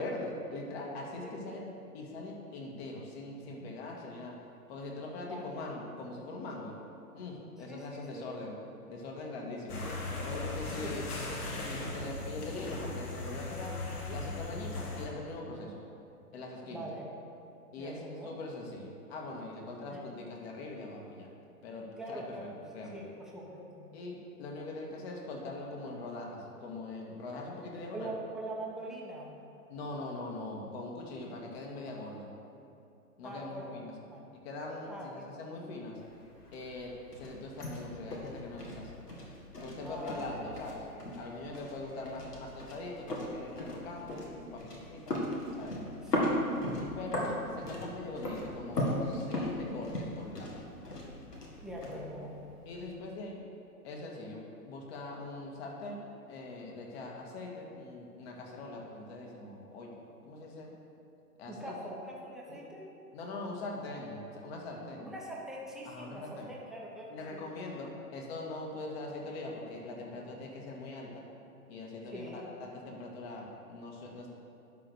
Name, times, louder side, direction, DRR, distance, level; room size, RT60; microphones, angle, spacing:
voice 1, 0.0-1.6 1.9-4.3 4.7-6.8 7.1-8.5 8.9-9.8 10.2-11.1 11.7-13.8 14.0-15.8 16.3-16.9 17.7-18.0 18.2-21.3 21.6-23.0 23.9-28.1 29.7-32.3 33.2-33.9 34.4-36.0 36.5-39.0 39.6-40.9 41.2-45.2 45.5-45.8 47.0-50.7 52.7-53.4 53.8-56.0 56.3-59.9 60.2-60.7 61.4-61.8 62.5-62.6 63.1-65.1 65.9-66.5 67.1-71.2 71.7-74.3, left 2 dB, 40° left, 0 dB, 1.7 m, -42 dB
voice 2, 1.2-1.6 5.3-5.6 7.7-8.3 10.7-10.9 16.7-17.0 17.8-18.3 19.9-20.0 22.0-23.9 27.9-29.3 33.2-33.8 34.1-34.3 34.9-35.3 39.8-40.4 42.0-42.1 46.0-46.4 51.6-52.4 61.5-62.9 65.0-67.4 72.1-72.4, right 1 dB, ahead, -4 dB, 0.9 m, -43 dB
sound 1, 9.7-15.1, left 2 dB, 65° left, 1.8 m, -38 dB
sound 2, 35.9-52.9, left 1 dB, 85° left, 2.1 m, -38 dB
11.5 x 3.9 x 6.7 m, 2.7 s
hypercardioid pair, 120°, 46 cm